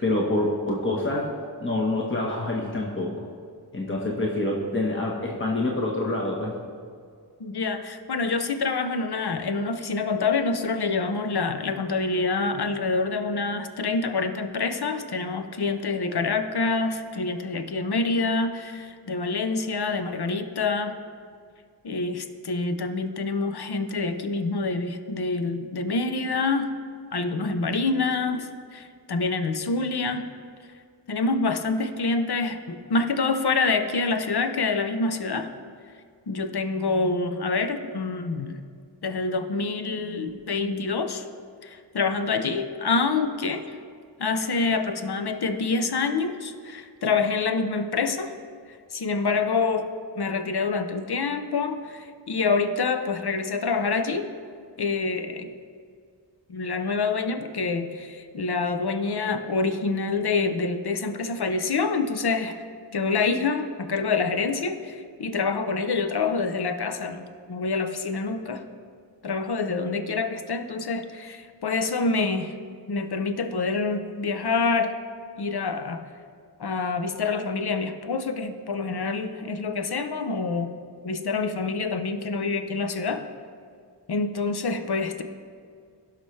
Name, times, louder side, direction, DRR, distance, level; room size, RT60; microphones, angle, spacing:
voice 1, 0.0-3.1 3.7-6.5, left 2 dB, 30° left, -2 dB, 1.2 m, -26 dB
voice 2, 7.4-20.9 21.8-26.7 27.1-30.3 31.1-35.5 36.3-38.6 39.0-41.2 41.6-43.7 44.2-48.3 48.9-54.3 54.8-55.5 56.5-62.6 62.9-68.6 69.2-72.5 72.9-74.9 75.4-76.0 76.6-80.7 81.0-83.2 84.1-85.2, left 4 dB, 65° left, 8 dB, 0.8 m, -26 dB
17.0 x 5.8 x 3.2 m, 2.1 s
wide cardioid pair, 45°, 42 cm